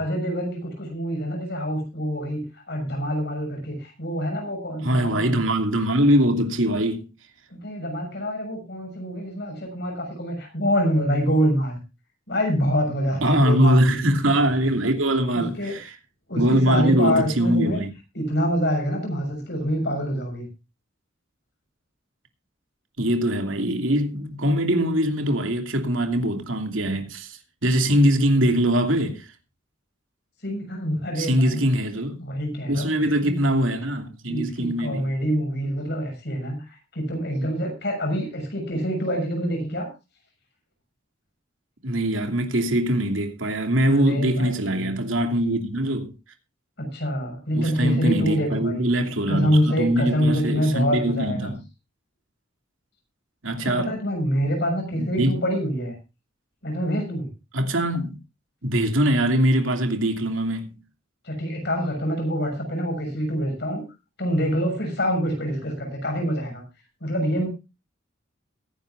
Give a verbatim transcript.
अजय देवगन की कुछ कुछ मूवीज है ना, जैसे हाउस वो हो गई और धमाल वमाल करके, वो है ना, वो कौन हाँ भाई, धमाल धमाल भी बहुत अच्छी है भाई। नहीं धमाल के अलावा वो कौन सी मूवी जिसमें अक्षय कुमार काफी कॉमेडी, गोलमाल भाई, गोलमाल भाई बहुत मजा आता है हाँ गोल गोलमाल। हाँ अरे भाई गोलमाल, उसके उसके गोलमाल सारे भी बहुत पार्ट्स अच्छी में मूवी है भाई। तुम्हें इतना मजा आएगा ना, तुम हंस हंस के तुम्हें भी पागल हो जाओगे। ये तो है भाई, ये कॉमेडी मूवीज में तो भाई अक्षय कुमार ने बहुत काम किया है। जैसे सिंह इज किंग देख लो आप, सिंह अरे सिंह इज भाई, किंग है जो, वही कह रहा उसमें हूँ भी तो कि कितना वो है ना, सिंह इज इसकी किंग में भी। कॉमेडी मूवीज मतलब ऐसी है ना कि तुम एकदम से, खैर अभी इसकी केसरी टू आई थी, तुमने देखी क्या? नहीं यार, मैं केसरी टू नहीं देख पाया, मैं वो अरे देखने चला भाई, गया था जाट मूवी थी ना जो, अच्छा, नहीं उस तुम टाइम पे केसरी नहीं टू देख पाया, देखो वो भाई, कोलैप्स हो रहा था कसम उसका, तो से मेरे कसम पास से तुम्हें संडे बहुत को मजा कहीं था। आएगा। अच्छा, और पता है तुम्हें, मेरे पास ना केसरी टू देख, पड़ी हुई है, मैं तुम्हें भेज दूँ? अच्छा भेज दो ना यार, ये मेरे पास अभी देख लूंगा मैं। अच्छा ठीक है, एक काम करता हूँ, मैं तुमको व्हाट्सएप पे ना वो केसरी टू भेजता हूँ, तुम देख लो, फिर शाम को इस पे डिस्कस करते हैं, काफी मजा आएगा। मतलब ये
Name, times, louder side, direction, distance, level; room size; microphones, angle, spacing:
voice 1, 0.0-5.4 7.5-11.8 12.3-14.1 15.3-15.8 16.3-17.8 18.1-20.5 30.4-31.6 32.2-33.4 34.3-39.9 43.9-44.9 46.8-48.9 49.3-51.5 53.6-56.0 56.6-57.3 61.2-63.8 64.2-66.6 67.0-67.5, equal, 55° left, 6.4 m, -26 dB
voice 2, 4.8-7.1 13.2-15.9 16.3-17.9 23.0-29.3 31.1-32.2 32.7-35.1 41.8-46.1 47.5-51.6 53.4-53.9 54.9-55.3 57.5-58.2 58.6-60.8, right 1 dB, 90° right, 2.8 m, -22 dB
21.5 x 10.5 x 2.6 m
head